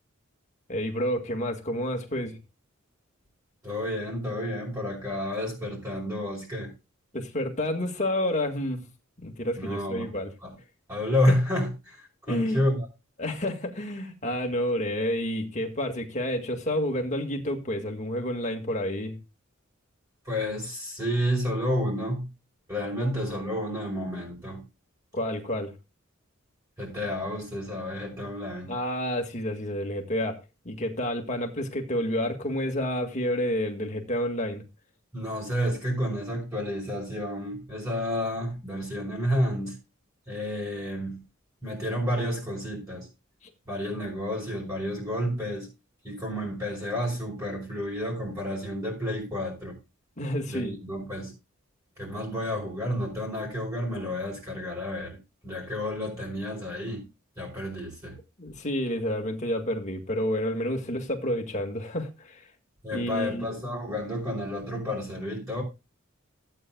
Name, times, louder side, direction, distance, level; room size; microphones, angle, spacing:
voice 1, 0.7-2.4 7.1-8.8 9.2-10.3 11.3-11.4 12.3-12.6 13.2-19.2 23.0-23.1 25.1-25.7 28.7-30.4 30.7-34.6 50.2-50.7 58.4-62.5 62.9-63.5, equal, 35° left, 1.9 m, -29 dB
voice 2, 3.6-6.7 9.6-10.1 10.4-10.5 10.9-12.8 20.2-22.3 22.7-24.6 26.8-28.8 35.1-39.8 40.3-41.2 41.6-43.1 43.7-45.7 46.0-49.7 50.5-51.3 52.0-55.2 55.4-57.0 57.4-58.2 62.8-65.6, equal, 15° right, 4.7 m, -30 dB
16.0 x 9.1 x 2.3 m
head